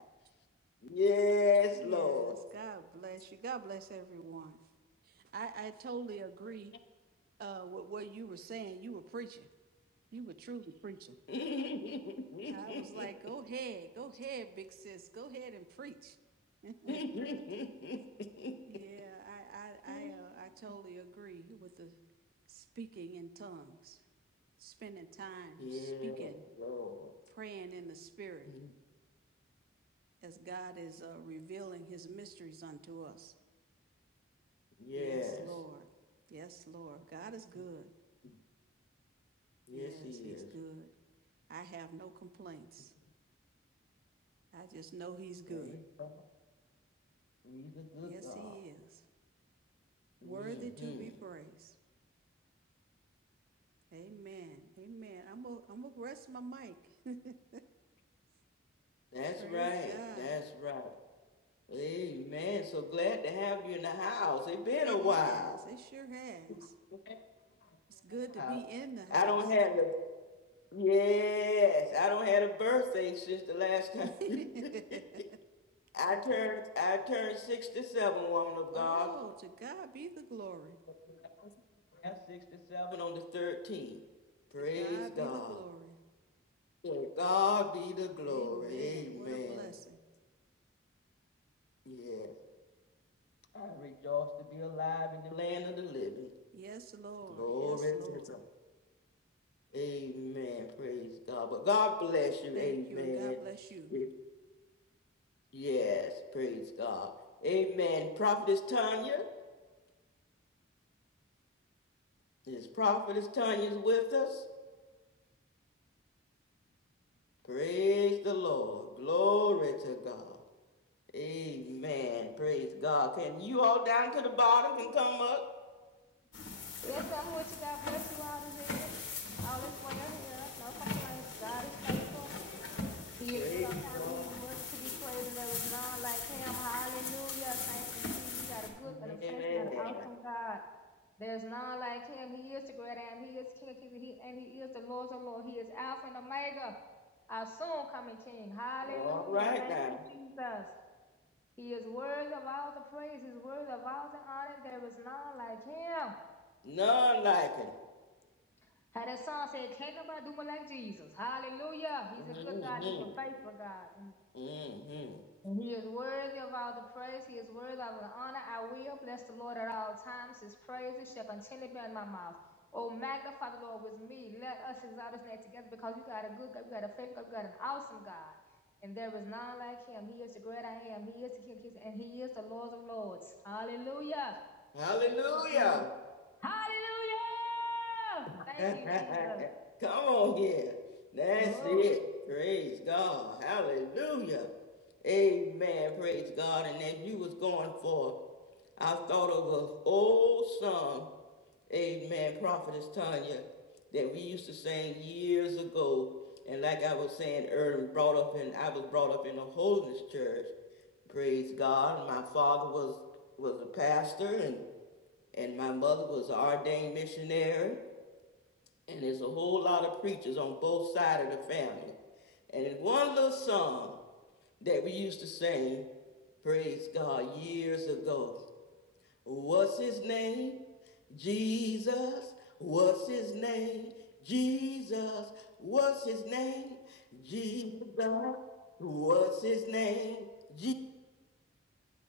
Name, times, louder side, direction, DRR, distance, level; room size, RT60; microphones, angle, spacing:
voice 1, 0.8-2.4 11.3-13.1 16.9-18.0 18.4-18.6 19.9-20.1 25.6-26.3 26.6-27.1 28.5-28.7 34.8-35.5 39.7-40.5 45.5-46.1 47.5-48.6 50.2-51.1 59.1-60.9 61.7-65.6 67.1-67.2 68.4-68.6 69.1-69.9 70.7-74.4 75.9-79.1 82.0-84.0 84.5-85.6 86.8-89.7 91.9-92.4 93.5-96.3 97.3-98.4 99.7-103.4 103.9-104.1 105.5-107.1 107.4-109.3 112.5-114.4 117.5-120.4 121.1-125.4 133.3-134.3 138.9-140.1 148.9-149.9 156.6-157.7 162.3-163.1 164.3-165.2 184.8-185.9 188.6-189.5 189.8-190.8 191.1-192.0 192.3-194.5 195.0-198.1 198.8-201.1 201.7-203.5 203.9-206.1 206.5-210.4 211.1-213.0 213.4-214.6 215.4-217.8 218.9-221.9 222.5-223.9 224.6-225.9 226.4-228.3 229.3-230.6 231.1-232.3 232.6-233.9 234.2-235.3 235.6-236.8 237.1-237.7 238.0-238.4 238.8-240.7, left 4 dB, 55° left, 10 dB, 0.5 m, -32 dB
voice 2, 1.8-4.6 5.3-6.7 7.4-9.5 10.1-11.2 12.5-16.2 16.6-17.0 18.7-21.9 22.5-24.0 24.6-26.4 27.3-28.5 30.2-33.3 34.9-35.9 36.3-37.9 39.7-40.9 41.5-42.9 44.5-45.8 48.0-48.9 50.2-51.7 53.9-56.8 57.1-57.6 59.4-60.4 64.8-66.7 67.9-69.3 74.0-75.4 78.7-80.8 84.6-86.0 88.2-90.0 96.5-98.3 102.5-103.9, right 5 dB, 50° right, 14 dB, 0.3 m, -46 dB
sound 1, 126.3-138.7, left 4 dB, 85° left, 1.2 m, -41 dB
voice 3, 126.8-128.9 129.4-132.3 133.2-140.6 141.2-146.7 147.3-150.7 151.6-156.1 158.9-164.1 165.4-172.3 172.7-178.4 178.8-184.4 185.0-185.8 186.4-189.4 191.4-192.1, left 1 dB, 10° left, 4 dB, 0.6 m, -42 dB
9.9 x 7.8 x 3.6 m, 1.3 s
head